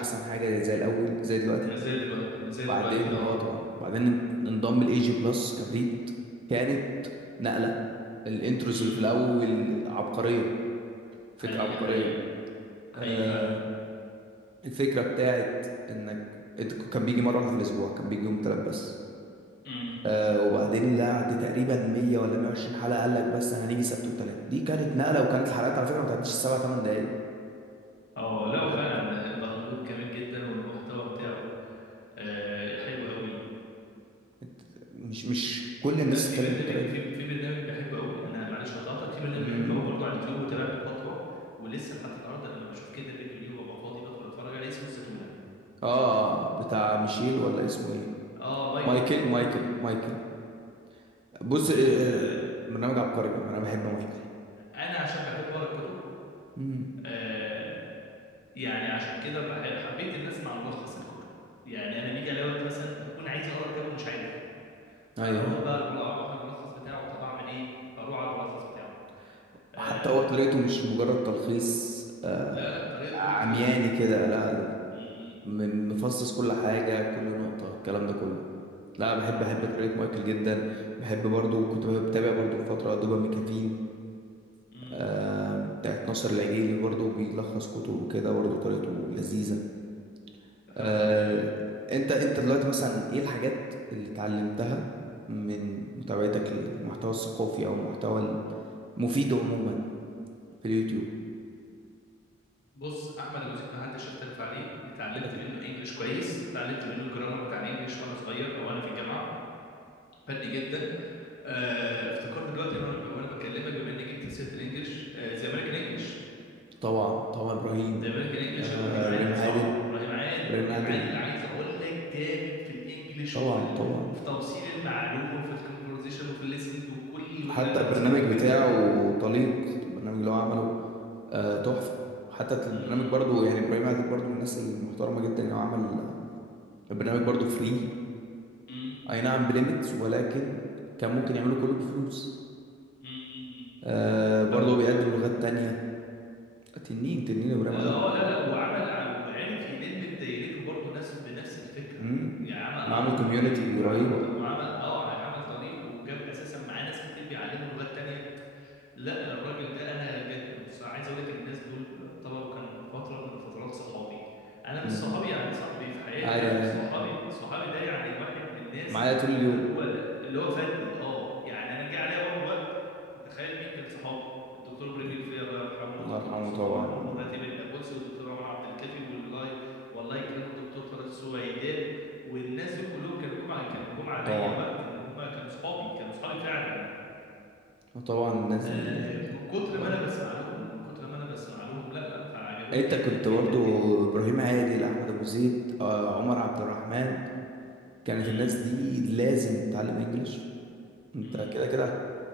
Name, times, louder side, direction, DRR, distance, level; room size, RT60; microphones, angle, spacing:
voice 1, 0.0-1.6 2.7-5.9 6.5-6.8 7.4-7.7 8.3-10.5 11.4-12.1 12.9-13.6 14.6-15.4 15.9-16.2 16.6-18.9 20.0-27.1 28.6-28.8 34.9-36.9 39.4-39.8 45.8-48.1 48.8-50.2 51.4-54.0 56.6-56.9 65.2-65.5 69.8-72.7 73.1-74.7 75.4-78.4 79.0-83.8 84.9-89.6 90.8-91.5 91.9-93.5 93.9-94.8 95.3-98.4 99.0-99.8 100.6-101.1 116.8-118.0 118.6-119.7 120.5-121.2 123.3-124.1 127.5-130.8 131.3-131.9 132.3-136.1 136.9-137.8 139.1-140.6 141.0-142.3 143.8-145.8 146.9-148.0 152.0-152.4 152.8-154.2 164.8-165.0 166.2-166.8 168.9-169.6 176.0-177.2 184.3-184.6 188.1-189.2 189.8-189.9 192.7-197.2 198.1-200.4 201.1-201.9, right 1 dB, 30° right, 3 dB, 0.3 m, -28 dB
voice 2, 1.6-3.3 8.7-9.0 11.4-12.1 12.9-13.5 19.6-19.9 28.2-31.7 32.2-33.4 36.1-40.7 41.0-41.1 41.6-45.3 48.4-49.2 51.6-52.4 54.7-56.0 57.0-57.9 58.5-61.2 61.6-64.2 65.2-67.6 68.0-68.9 69.7-70.3 72.5-73.9 74.9-75.4 79.3-79.7 84.7-85.0 90.8-91.4 102.7-104.6 105.0-109.2 110.3-116.1 118.0-123.9 124.2-128.8 132.7-133.1 138.7-139.0 143.0-143.7 144.5-145.2 147.6-152.1 152.4-158.2 158.6-169.0 169.4-172.6 173.2-174.2 174.6-186.8 188.6-193.9 198.2-198.6 201.2-201.5, left 1 dB, 55° left, -3 dB, 1.0 m, -35 dB
7.9 x 4.3 x 2.8 m, 2.4 s
head